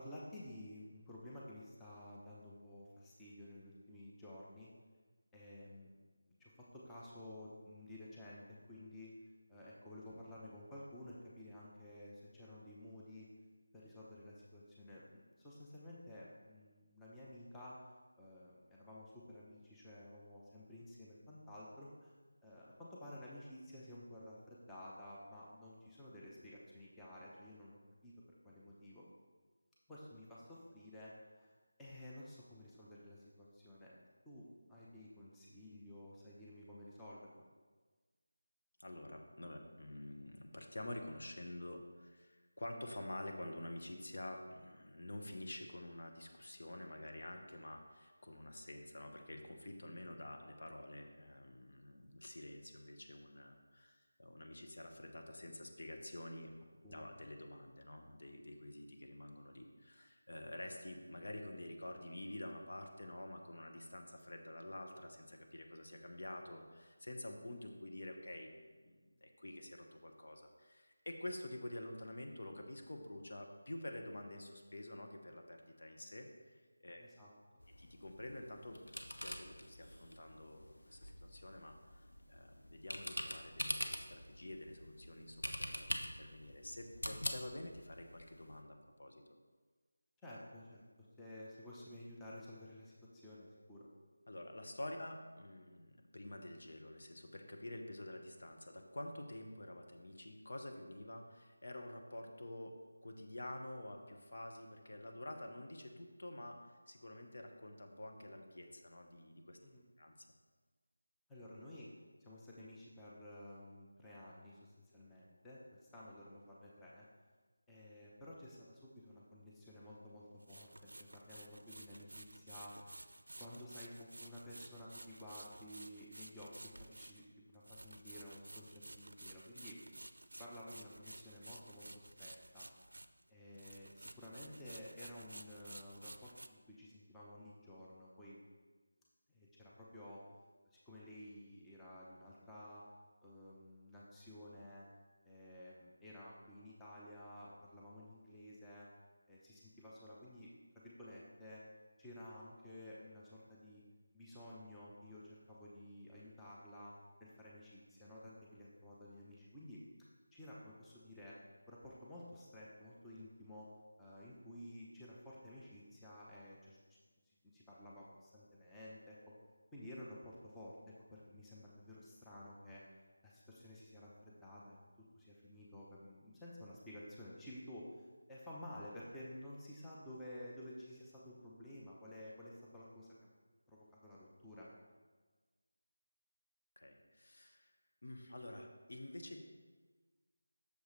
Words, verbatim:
Parlarti di un problema che mi sta dando un po' fastidio negli ultimi giorni. Ehm, ci ho fatto caso, mhmm, di recente, quindi, ehm, ecco, volevo parlarne con qualcuno e capire anche se c'erano dei modi per risolvere la situazione. Mhmm, sostanzialmente, mhmm, la mia amica, ehm, eravamo super amici, cioè eravamo sempre insieme e quant'altro. Ehm, a quanto pare l'amicizia si è un po' raffreddata, ma non ci sono delle spiegazioni chiare, cioè io non ho capito per quale motivo. Questo mi fa soffrire e non so come risolvere la situazione. Tu hai dei consigli o sai dirmi come risolverla? Allora, vabbè, mhmm, partiamo riconoscendo quanto fa male quando un'amicizia, mhmm, non finisce con una discussione magari anche, ma con un'assenza, no, perché il conflitto almeno dà le parole, ehm, il silenzio invece un ehm, un'amicizia raffreddata senza spiegazioni dà Appunto. delle domande, no, dei dei quesiti che rimangono lì. Ehm, resti magari con dei ricordi vivi da una parte, no, ma con una distanza fredda dall'altra, senza capire cosa sia cambiato, senza un punto in cui dire: "Okay, è qui che si è rotto qualcosa". E questo tipo di allontanamento, lo capisco, brucia più per le domande in sospeso, no, che per la perdita in sé. Ehm, Esatto. e ti ti comprendo, intanto mi dispiace che tu stia affrontando questa situazione, ma, ehm, vediamo di trovare delle strategie, delle soluzioni insomma per intervenire. Se per te va bene ti farei qualche domanda a proposito. Certo, certo, se se questo mi aiuta a risolvere la situazione, sicuro. Allora, la storia, mhmm, prima del gelo, nel senso, per capire il peso della distanza, da quanto tempo eravate amici? Cosa vi univa? Era un rapporto quotidiano o a più fasi? Perché la durata non dice tutto, ma sicuramente racconta un po' anche l'ampiezza, no, di di questa Mh-mh. vicinanza. Allora, noi siamo stati amici per, mhmm, tre anni sostanzialmente, quest'anno dovremmo farne tre, ehm, però c'è stata subito una connessione molto, molto forte, cioè parliamo proprio di un'amicizia quando sai con con una persona tu ti guardi negli occhi e capisci tipo una frase intera, un concetto intero, quindi si parlava di una connessione molto, molto stretta. Ehm, sicuramente era un un rapporto in cui ci sentivamo ogni giorno, poi e c'era proprio siccome lei era di un'altra, uhm, nazione, ehm, era qui in Italia, parlavamo in inglese, e si sentiva sola, quindi tra virgolette c'era anche una sorta di bisogno che io cercavo di aiutarla nel fare amicizia, no, tant'è che lei ha trovato degli amici. Quindi c'era, come posso dire, un rapporto molto stretto, molto intimo, uhm, in cui c'era forte amicizia e cer c si si parlava costantemente, ecco. Quindi era un rapporto forte, ecco perché mi sembra davvero strano che la situazione si sia raffreddata e che tutto sia finito per mhmm, senza una spiegazione. Dicevi tu, e fa male perché non si sa dove dove ci sia stato il problema, qual è qual è stata la cosa che ha provocato la rottura. Okay. Mhmm, allora, invece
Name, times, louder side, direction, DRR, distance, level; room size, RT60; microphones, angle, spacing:
voice 1, 0.0-4.7 5.3-5.9 6.4-9.1 9.5-13.3 13.7-17.8 18.2-22.1 22.4-28.1 28.4-29.0 29.9-31.1 31.4-31.5 31.8-33.9 34.2-37.4 49.9-50.1 56.8-57.1 77.0-77.3 90.2-90.8 91.2-93.9 109.6-109.9 111.3-111.9 112.2-117.1 117.7-123.0 123.4-129.8 130.4-132.7 133.3-138.4 139.3-140.2 140.7-142.8 143.2-144.8 145.2-148.9 149.3-150.5 150.7-151.6 152.0-153.8 154.1-156.9 157.2-159.8 160.3-161.4 161.7-163.7 164.0-166.8 167.5-169.2 169.7-170.8 171.1-172.8 173.2-174.8 175.1-183.1 183.7-184.7, left 1 dB, 5° left, -7 dB, 0.8 m, -53 dB
voice 2, 38.8-68.6 68.8-77.0 77.8-89.2 94.3-102.7 103.0-106.6 106.9-109.6 110.0-110.3 186.8-187.7 188.0-189.4, left 1 dB, 60° left, 3 dB, 1.0 m, -49 dB
sound 1, 77.6-88.6, left 1 dB, 90° left, 0.8 m, -45 dB
sound 2, 119.0-119.1 120.4-133.3 133.5-136.5, right 1 dB, 80° right, 0.5 m, -54 dB
8.1 x 6.5 x 3.2 m, 1.4 s
figure-of-eight pair, 165°, 0 cm